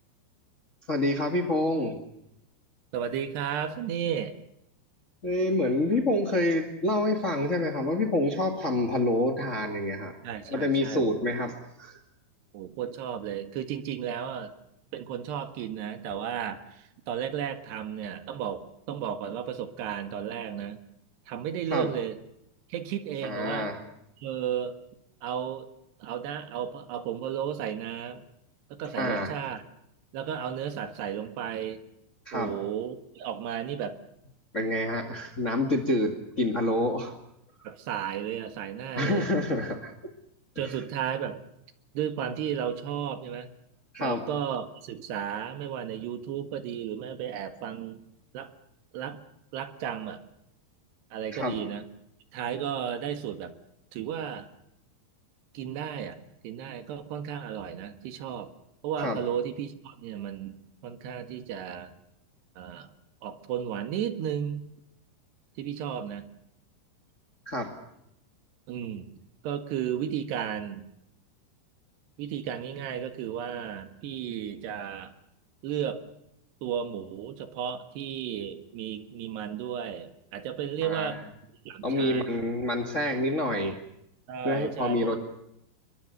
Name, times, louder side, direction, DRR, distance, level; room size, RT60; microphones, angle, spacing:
voice 1, 0.9-1.9 5.2-10.1 10.5-12.0 21.7-21.9 23.2-23.8 29.0-29.3 32.2-32.5 34.5-37.1 38.9-40.1 40.5-40.8 43.9-44.2 51.3-51.6 59.0-59.2 67.4-67.7 80.8-81.2 81.8-83.8 84.4-85.2, left 1 dB, 30° left, 4 dB, 1.4 m, -27 dB
voice 2, 2.9-4.3 10.2-11.1 12.5-14.5 14.9-20.8 21.3-22.2 22.7-23.7 24.2-24.7 25.2-25.7 26.0-28.3 28.7-29.6 30.1-31.8 32.3-34.0 37.6-39.3 40.6-41.4 42.0-43.5 44.0-48.0 48.3-48.5 48.9-49.2 49.5-50.2 51.1-51.9 52.3-53.5 53.9-54.5 55.5-56.2 56.4-58.5 58.8-61.9 62.6-62.9 63.2-64.6 65.6-66.2 68.7-69.1 69.4-70.9 72.2-75.1 75.6-76.0 76.6-81.2 81.7-82.4 84.3-85.2, right 9 dB, 75° right, 9 dB, 3.7 m, -34 dB
29.5 x 22.5 x 6.7 m, 0.79 s
omnidirectional pair, 4.9 m